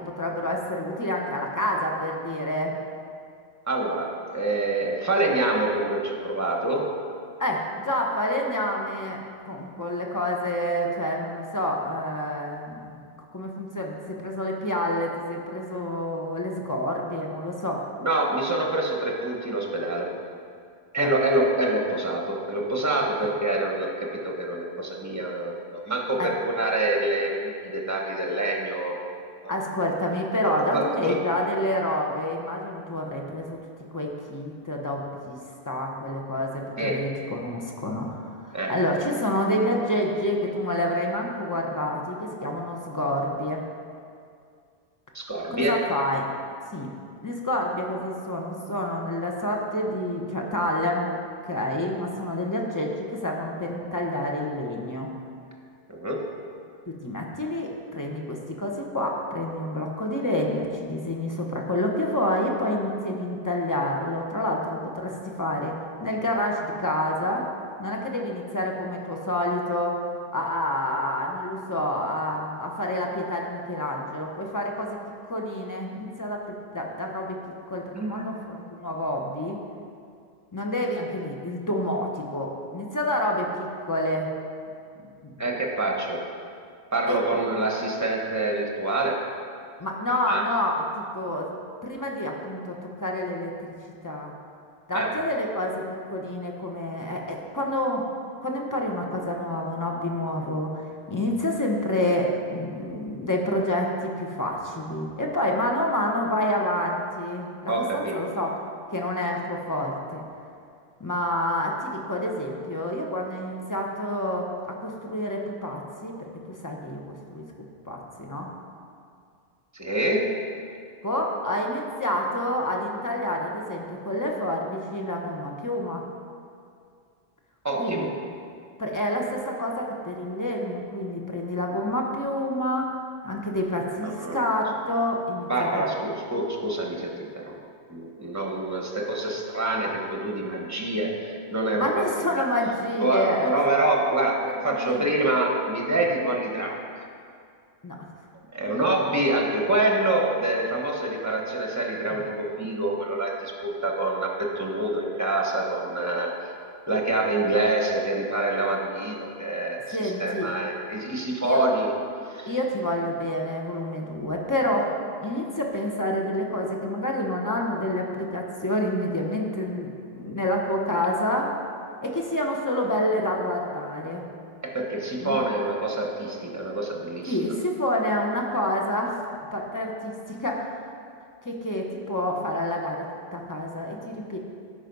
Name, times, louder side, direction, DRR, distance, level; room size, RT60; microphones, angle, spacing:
voice 1, 0.0-2.7 7.4-9.2 9.4-17.8 21.0-21.1 26.2-26.3 29.5-33.6 33.9-35.4 35.6-43.6 45.5-46.3 46.7-46.9 47.2-51.1 51.4-55.1 56.9-65.7 66.0-67.5 67.8-70.0 70.3-75.0 75.2-76.4 76.7-77.4 77.7-79.6 80.5-84.3 85.0-85.3 87.1-87.5 89.8-91.5 91.8-93.5 94.0-94.3 94.9-95.8 96.1-98.0 98.4-100.8 101.1-108.5 108.9-110.2 111.0-116.1 116.5-117.0 117.3-117.4 117.9-118.5 121.0-126.0 127.8-128.1 128.8-132.9 133.2-135.9 141.7-143.6 144.5-145.1 147.8-147.9 148.6-148.7 152.1-152.2 159.9-160.5 161.4-161.6 162.4-164.9 165.2-171.5 172.0-174.2 175.2-175.4 177.3-180.9 181.4-183.1 183.3-184.4, left 1 dB, 20° left, 0 dB, 1.0 m, -28 dB
voice 2, 3.7-6.9 18.0-20.1 20.9-29.0 29.4-29.6 30.5-31.2 36.8-37.1 38.5-38.7 45.1-45.9 55.9-56.3 77.9-78.4 85.4-86.2 86.9-89.2 90.3-90.5 94.9-95.2 107.7-108.2 119.7-120.3 127.6-128.1 134.0-134.4 135.5-137.6 137.9-142.4 143.0-147.0 148.5-156.5 156.9-161.9 162.3-162.5 174.6-177.6, right 2 dB, 15° right, 0 dB, 1.2 m, -26 dB
12.5 x 5.2 x 5.4 m, 2.3 s
omnidirectional pair, 1.1 m